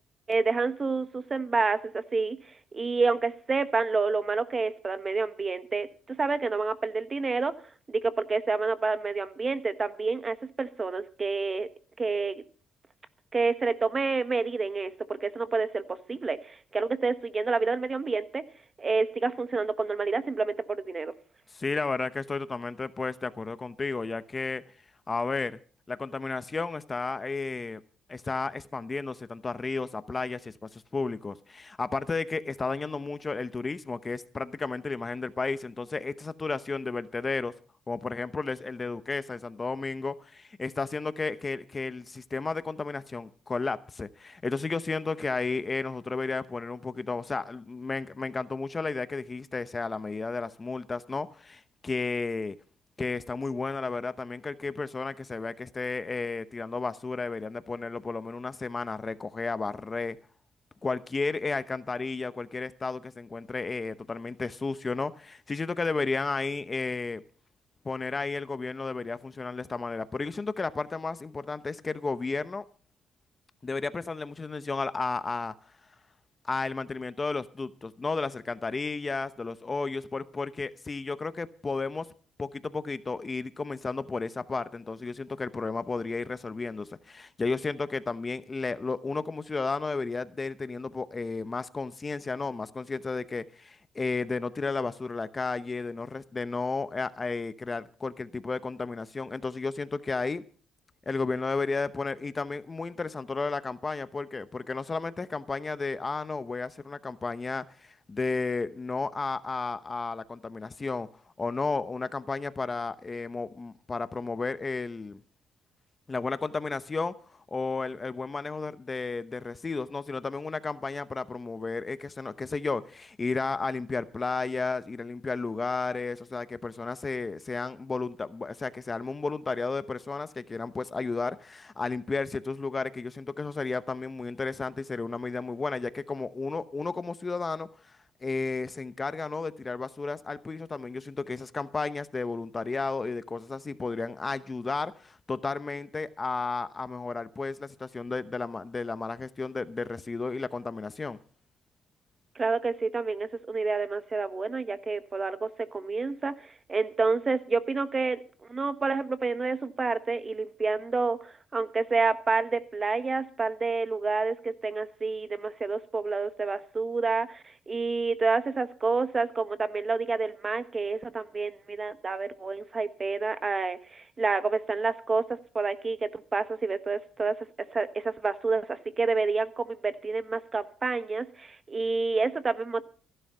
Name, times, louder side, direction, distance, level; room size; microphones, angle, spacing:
voice 1, 0.3-2.4 2.7-7.5 7.9-11.7 12.0-12.4 13.3-18.4 18.8-21.1 152.3-158.2 158.5-175.2 175.5-177.3 177.7-182.8, right 4 dB, 30° right, 1.1 m, -28 dB
voice 2, 21.5-24.6 25.1-25.6 25.9-27.8 28.1-37.5 37.9-52.6 53.0-60.2 60.8-67.2 67.8-72.6 73.6-75.5 76.4-82.1 82.4-100.4 101.1-111.1 111.4-115.2 116.1-151.2, left 4 dB, 30° left, 0.8 m, -33 dB
15.5 x 11.0 x 5.5 m
cardioid pair, 90°, 0 cm